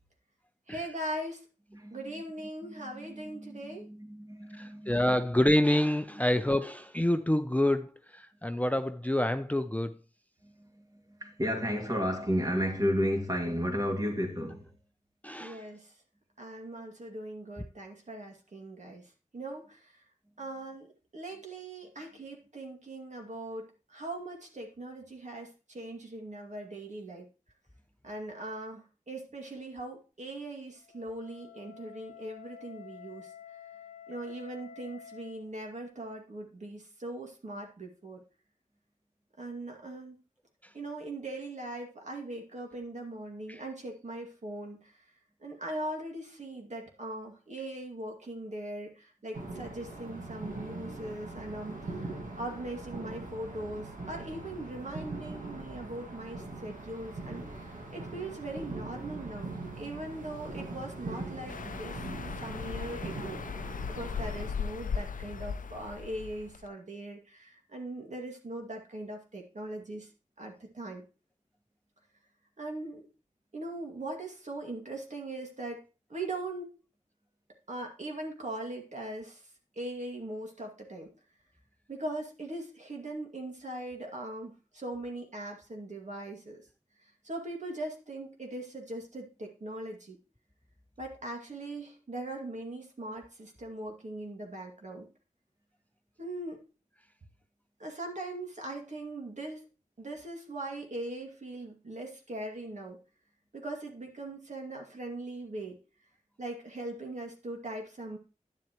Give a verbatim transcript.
Hey guys, good evening. How are you doing today? Yeah, good evening. I hope you too good. And what about you? I'm too good. Yeah, thanks for asking. I'm actually doing fine. What about you people? Yes, I'm also doing good. Thanks for asking, guys. You know, uh, lately I keep thinking about how much technology has changed in our daily life, and uh, especially how A I is slowly entering everything we use. You know, even things we never thought would be so smart before. And um, you know, in daily life, I wake up in the morning and check my phone, and I already see that uh, A I working there, like suggesting some newses and um, organizing my photos, or even reminding me about my schedules. And it feels very normal now, even though it was not like this some year ago, because there is no that kind of uh, A Is are there, and there is no that kind of technologies at the time. And you know what is so interesting is that we don't uh, even call it as A I most of the time, because it is hidden inside um, so many apps and devices. So people just think it is a- just a technology, but actually there are many smart system working in the background. And uh, sometimes I think this this is why A I feel less scary now, because it becomes an, a friendly way, like helping us to type some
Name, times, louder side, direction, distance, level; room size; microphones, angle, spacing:
voice 1, 0.7-1.4 1.9-3.9 15.4-15.9 16.4-20.0 20.4-27.3 28.0-33.3 34.1-38.2 39.4-40.2 40.7-45.0 45.4-59.5 59.8-62.1 62.3-63.4 63.9-70.1 70.4-71.0 72.6-73.1 73.5-75.8 76.1-76.7 77.7-79.4 79.8-81.1 81.9-86.6 87.0-90.2 91.0-95.1 96.2-96.6 97.8-99.7 100.0-103.0 103.5-105.8 106.4-108.2, right 1 dB, 65° right, 2.2 m, -40 dB
voice 2, 1.7-2.2 2.6-5.1 10.4-14.8, equal, 30° right, 2.2 m, -32 dB
voice 3, 4.5-10.0 15.2-15.6 43.5-43.6, left 1 dB, 10° left, 0.6 m, -27 dB
Wind instrument woodwind instrument, 30.8-35.5, left 9 dB, 65° left, 1.0 m, -50 dB
sound 1, 49.3-64.5, right 2 dB, 80° right, 1.9 m, -41 dB
sound 2, 61.5-66.7, left 6 dB, 85° left, 0.5 m, -37 dB
10.5 x 7.4 x 3.0 m
cardioid pair, 45°, 13 cm